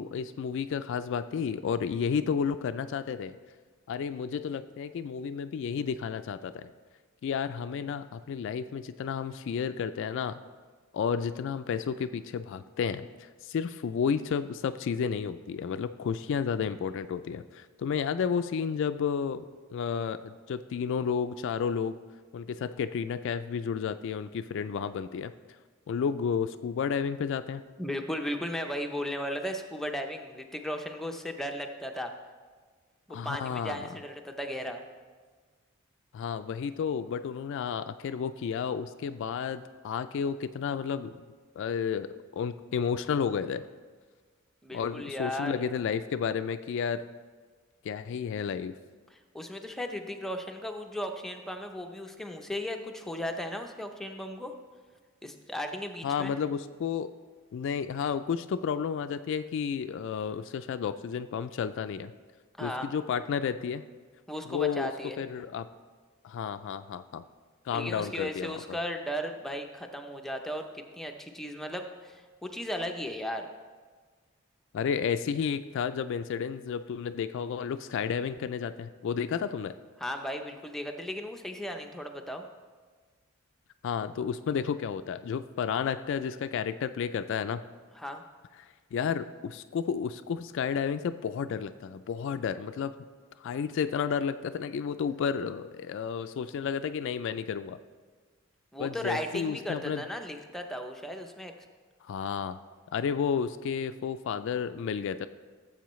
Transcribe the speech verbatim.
इस मूवी का खास बात थी और यही तो वो लोग करना चाहते थे। अरे मुझे तो लगता है कि मूवी में भी यही दिखाना चाहता था कि यार हमें ना अपनी लाइफ में जितना हम फियर करते हैं ना, और जितना हम पैसों के पीछे भागते हैं, सिर्फ वो ही सब सब चीज़ें नहीं होती है, मतलब खुशियाँ ज़्यादा इंपॉर्टेंट होती हैं। तो मैं याद है वो सीन जब अ, जब तीनों लोग चारों लोग उनके साथ कैटरीना कैफ भी जुड़ जाती है, उनकी फ्रेंड वहाँ बनती है, उन लोग स्कूबा डाइविंग पे जाते हैं। बिल्कुल बिल्कुल, मैं वही बोलने वाला था। स्कूबा डाइविंग, ऋतिक रोशन को उससे डर लगता था। वो पानी में जाने से हाँ डरता था, गहरा। हाँ वही तो। बट उन्होंने आ- आखिर वो किया, उसके बाद आके वो कितना मतलब अ, उन इमोशनल हो गए थे बिल्कुल और सोचने यार। लगे थे लाइफ के बारे में कि यार क्या ही है लाइफ। उसमें तो शायद ऋतिक रोशन का वो जो ऑक्सीजन पंप है वो भी उसके मुंह से या कुछ हो जाता है ना, उसके ऑक्सीजन पंप को स्टार्टिंग के बीच हाँ में। मतलब उसको, नहीं हाँ कुछ तो प्रॉब्लम आ जाती है कि अ, उसका शायद ऑक्सीजन पंप चलता नहीं है, तो उसकी जो हाँ, पार्टनर रहती है वो उसको वो बचाती उसको है। फिर आप, हाँ हाँ हाँ हाँ, काम लेकिन डाउन उसकी वजह करती है से वहाँ उसका पर। डर भाई खत्म हो जाता है, और कितनी अच्छी चीज, मतलब वो चीज अलग ही है यार। अरे ऐसी ही एक था जब इंसिडेंट, जब तुमने देखा होगा उन लोग स्काई डाइविंग करने जाते हैं, वो देखा था तुमने? हाँ भाई बिल्कुल देखा था, लेकिन वो सही से याद नहीं, थोड़ा बताओ। हाँ तो उसमें देखो क्या होता है, जो फरहान अख्तर जिसका कैरेक्टर प्ले करता है ना, हाँ यार उसको उसको स्काई डाइविंग से बहुत डर लगता था, बहुत डर, मतलब हाइट से इतना डर लगता था ना कि वो तो ऊपर अ, सोचने लगा था कि नहीं मैं नहीं करूँगा। वो पर तो जैसे ही राइटिंग भी उसने करता अपने, था ना, लिखता था वो शायद उसमें। हाँ अरे वो उसके वो फादर मिल गए थे,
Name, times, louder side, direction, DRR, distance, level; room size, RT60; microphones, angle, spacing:
voice 1, 0.0-3.4 3.9-6.7 7.2-10.4 10.9-19.4 19.7-22.0 22.3-25.3 25.9-27.6 33.1-33.9 36.1-41.1 41.6-43.6 44.7-47.0 47.8-48.7 56.0-57.1 57.5-62.1 62.6-63.8 64.4-64.9 65.2-65.7 66.2-67.2 67.7-68.6 74.7-79.7 83.8-87.6 88.9-92.9 93.4-97.8 98.8-100.0 102.0-102.6 102.9-105.3, left 7 dB, 60° left, 11 dB, 0.3 m, -31 dB
voice 2, 27.8-32.1 33.1-34.8 44.6-45.6 49.1-54.5 55.2-56.3 62.6-62.9 64.3-65.2 67.7-73.5 80.0-82.4 88.0-88.2 98.7-101.5, equal, ahead, 4 dB, 0.6 m, -36 dB
14.5 x 7.4 x 3.1 m, 1.5 s
head